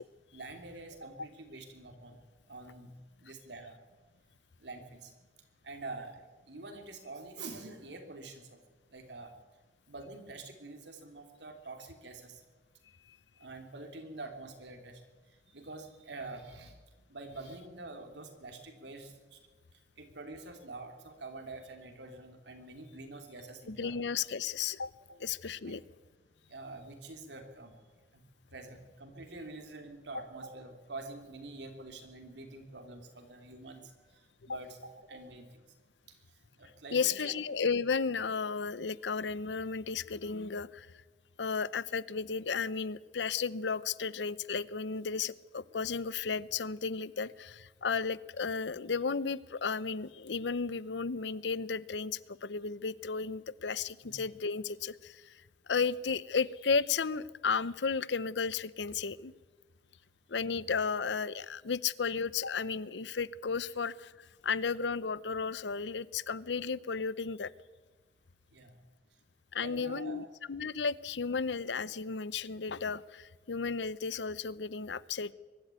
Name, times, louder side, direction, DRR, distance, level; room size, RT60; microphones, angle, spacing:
voice 1, 0.3-2.2 2.5-2.9 3.2-3.8 4.6-5.1 5.6-6.2 6.5-8.6 8.9-9.3 9.9-12.4 13.4-15.0 15.3-16.8 17.1-19.4 19.7-23.9 25.1-25.2 25.7-25.8 26.5-27.7 28.1-28.2 28.5-35.6 36.1-37.3 54.0-54.2 68.5-68.7 69.6-70.3, right 3 dB, 80° right, 5 dB, 3.3 m, -46 dB
voice 2, 23.7-24.9 25.2-25.8 30.1-30.2 34.5-34.6 36.9-40.9 41.4-55.4 55.7-59.3 60.3-67.5 69.5-75.3, left 5 dB, 80° left, 19 dB, 0.7 m, -34 dB
23.0 x 12.5 x 9.4 m, 1.3 s
head